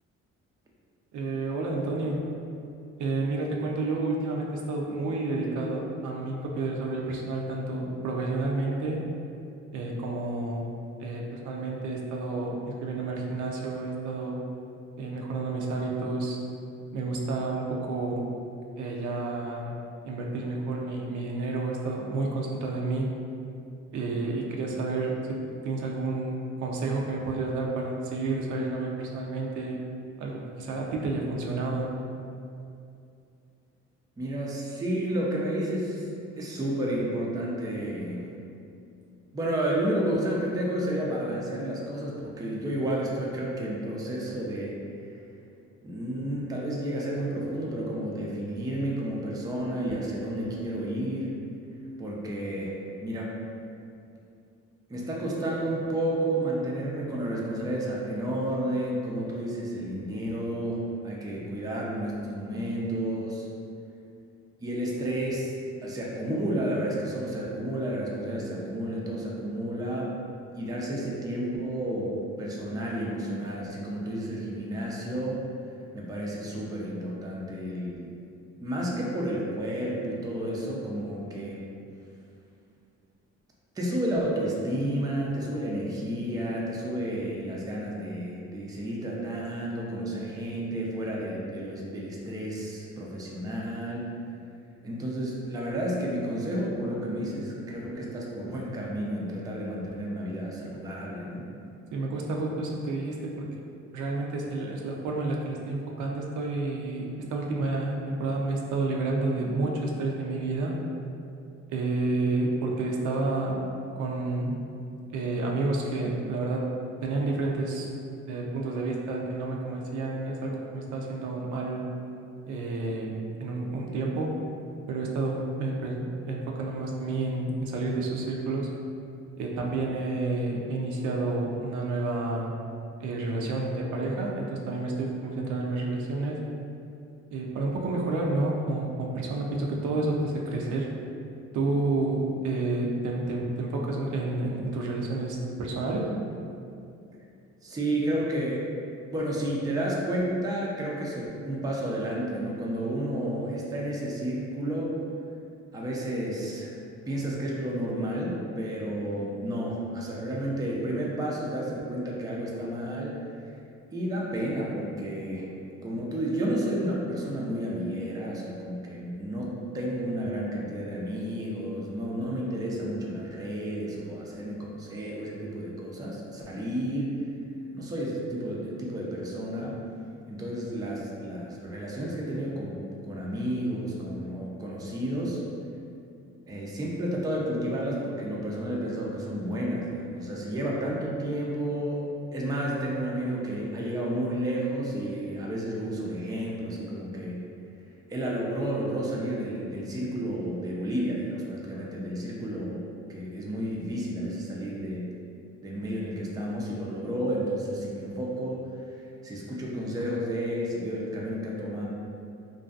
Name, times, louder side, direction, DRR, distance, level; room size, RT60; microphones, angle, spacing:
voice 1, 1.1-2.2 3.0-9.1 9.7-10.7 11.0-14.4 15.0-16.4 16.9-18.3 18.8-19.7 20.0-23.1 23.9-25.4 25.6-29.8 30.2-31.9 101.9-103.5 103.9-110.8 111.7-113.6 114.0-114.6 115.1-116.7 117.0-117.9 118.3-121.8 122.5-123.1 123.4-124.4 124.9-128.7 129.4-132.5 133.0-136.4 137.3-140.9 141.5-146.1, right 2 dB, 75° right, -1 dB, 0.4 m, -30 dB
voice 2, 34.2-36.1 36.4-38.3 39.3-44.7 45.1-45.2 45.8-51.3 52.0-53.3 54.9-63.5 64.6-65.5 65.8-70.1 70.5-75.4 75.9-78.1 78.6-81.6 83.8-94.1 94.8-101.5 147.6-148.7 149.1-155.0 155.7-156.7 157.1-163.5 163.9-165.5 165.8-177.3 177.7-179.8 180.3-185.4 186.5-192.1 192.3-197.4 198.1-205.1 205.6-211.9, right 1 dB, 15° right, -3 dB, 0.4 m, -31 dB
2.5 x 2.3 x 2.3 m, 2.6 s
cardioid pair, 90°, 30 cm